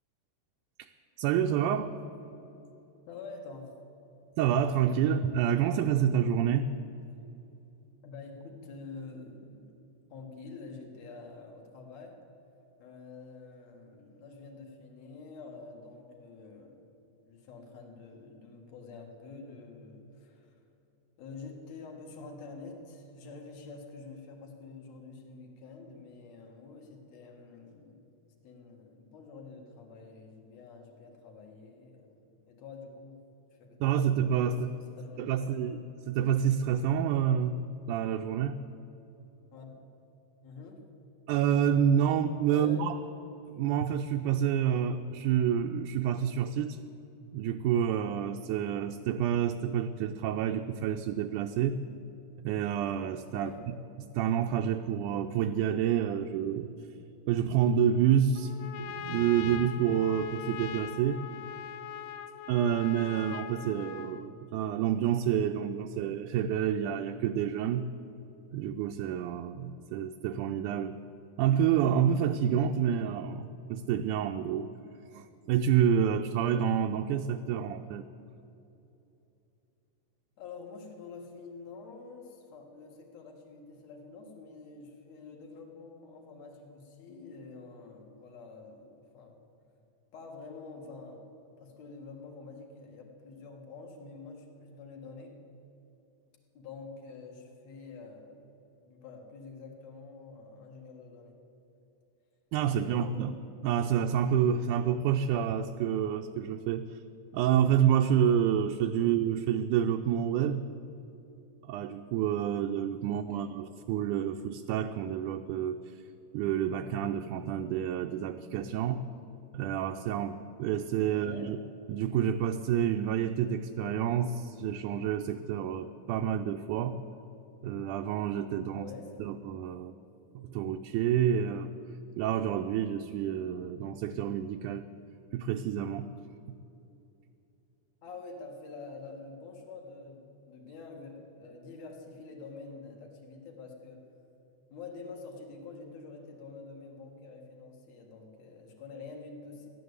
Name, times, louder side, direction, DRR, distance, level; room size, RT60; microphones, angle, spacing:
voice 1, 1.2-1.9 4.4-6.7 33.8-34.7 35.2-37.6 37.9-38.7 41.3-42.9 43.5-46.8 47.3-51.8 52.4-53.5 54.1-56.7 57.3-58.5 58.8-61.3 62.5-67.8 68.5-71.0 71.4-74.7 75.1-78.1 102.5-103.3 103.6-107.0 107.3-110.7 111.6-116.0 116.3-119.1 119.5-121.6 121.9-127.0 127.6-128.9 129.2-129.9 130.4-131.7 132.2-134.9 135.3-136.1, right 9 dB, 80° right, 5 dB, 1.9 m, -28 dB
voice 2, 3.1-3.8 8.0-9.8 10.1-12.2 12.8-16.8 17.2-20.6 21.2-28.1 28.4-32.1 32.5-33.2 33.6-34.1 34.5-35.6 39.5-39.8 40.4-40.8 42.5-42.8 53.3-53.6 80.4-89.4 90.1-95.4 96.5-98.4 98.8-101.4 102.8-103.3 109.0-109.2 113.1-113.4 121.1-121.4 128.7-129.3 138.0-144.1 144.7-149.7, left 4 dB, 60° left, 1 dB, 2.8 m, -47 dB
Trumpet, 58.3-64.3, left 9 dB, 80° left, 1.7 m, -41 dB
14.5 x 11.5 x 8.1 m, 2.9 s
omnidirectional pair, 3.8 m